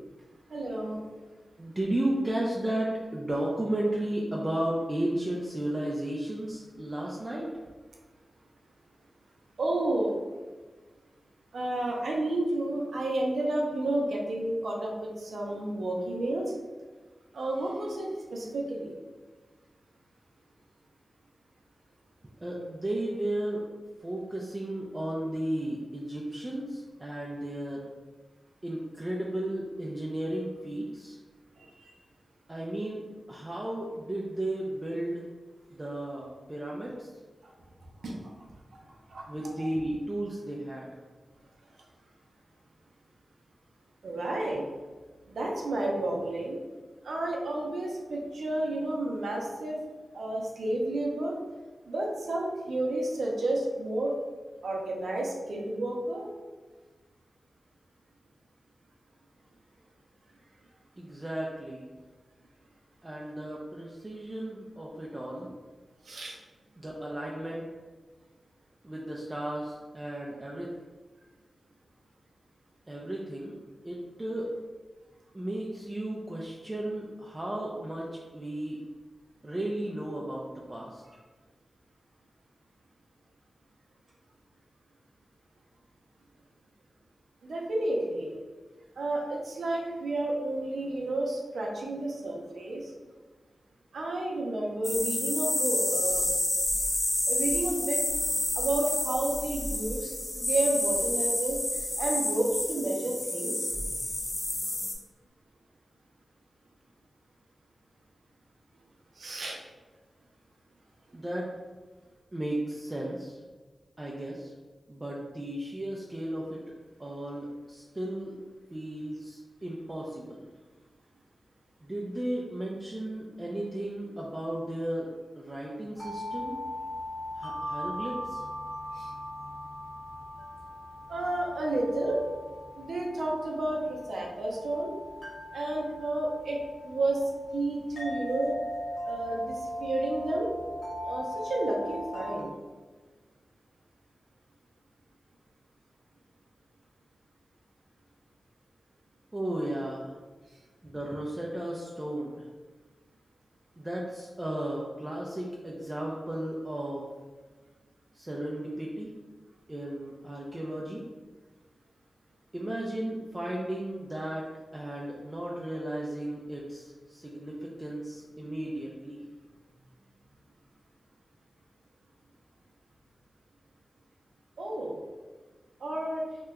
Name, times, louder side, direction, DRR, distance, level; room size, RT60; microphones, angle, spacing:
voice 1, 0.5-1.0 9.6-10.1 11.5-16.5 17.3-18.9 31.6-31.9 38.0-38.2 39.1-39.2 44.0-44.6 45.3-46.6 47.0-49.8 50.1-51.4 51.9-54.1 54.6-56.3 66.1-66.3 87.4-88.4 89.0-92.8 93.9-96.3 97.3-98.0 98.6-101.6 102.0-103.7 109.2-109.6 129.0-129.1 131.1-132.2 132.7-134.9 135.5-136.6 136.8-137.2 137.5-138.5 139.0-140.5 141.0-142.5 174.6-175.0 175.8-176.2, right 2 dB, 80° right, -1 dB, 0.5 m, -31 dB
voice 2, 1.6-7.5 22.4-23.6 24.0-27.9 28.6-31.2 32.5-33.0 33.3-35.2 35.7-37.1 39.3-40.9 61.0-61.8 63.0-65.5 66.8-67.6 68.8-70.7 72.9-73.5 73.8-74.5 75.3-78.8 79.4-81.0 111.1-111.5 112.3-113.4 114.0-114.5 114.9-116.6 117.0-118.3 118.7-120.5 121.8-125.1 125.4-126.6 127.3-128.4 149.3-150.2 150.8-152.5 153.8-157.0 158.1-159.1 159.7-161.0 162.5-169.2, right 1 dB, 25° right, -4 dB, 0.4 m, -34 dB
sound 1, 94.8-104.9, left 1 dB, 40° left, 0.6 m, -29 dB
sound 2, 125.9-142.4, equal, 70° left, 1.3 m, -39 dB
2.9 x 2.2 x 3.5 m, 1.3 s
cardioid pair, 60°, 0 cm